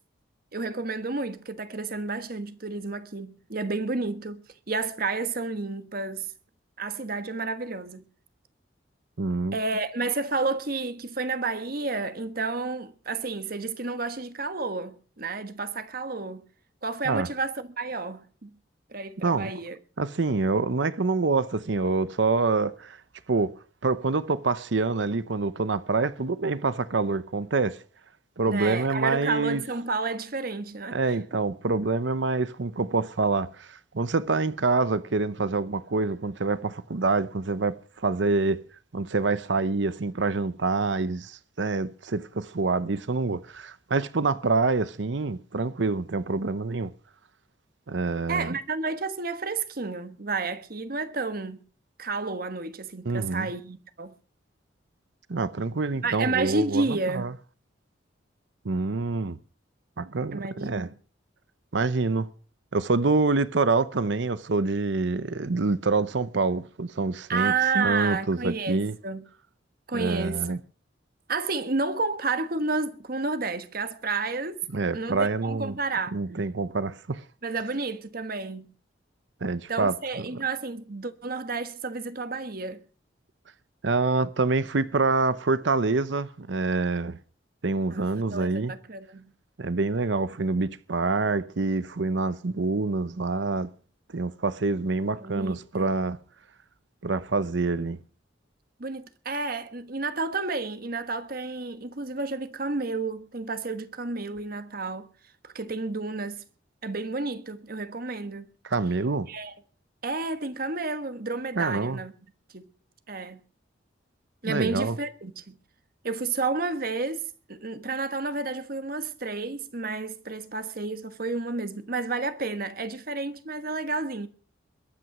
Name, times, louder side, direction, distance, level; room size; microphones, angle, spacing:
voice 1, 0.5-6.3 6.8-8.0 9.5-16.4 16.8-18.5 18.9-19.8 28.5-31.2 48.3-51.6 52.0-54.1 56.0-57.3 60.3-60.9 67.3-69.2 69.9-70.5 71.3-74.6 74.9-76.2 77.4-78.7 79.7-82.8 87.9-89.3 95.2-95.8 98.8-105.1 105.4-106.4 106.8-108.5 109.3-109.5 110.0-112.1 112.5-112.7 113.1-113.4 114.4-115.6 116.0-117.2 117.5-124.3, right 3 dB, 50° right, 1.4 m, -31 dB
voice 2, 9.2-9.6 17.1-17.3 19.2-19.5 20.0-23.0 23.3-23.5 23.8-27.8 28.4-29.6 30.9-38.6 38.9-46.9 47.9-48.5 53.0-53.5 55.3-57.3 58.6-59.4 60.0-60.9 61.7-62.3 62.7-69.0 69.9-70.6 74.7-75.7 76.1-77.2 79.4-79.9 83.8-87.2 87.6-88.7 89.6-93.7 94.1-96.2 97.0-98.0 108.6-109.3 111.6-112.0 114.5-115.0, right 3 dB, 65° right, 0.8 m, -26 dB
21.5 x 9.4 x 6.0 m
head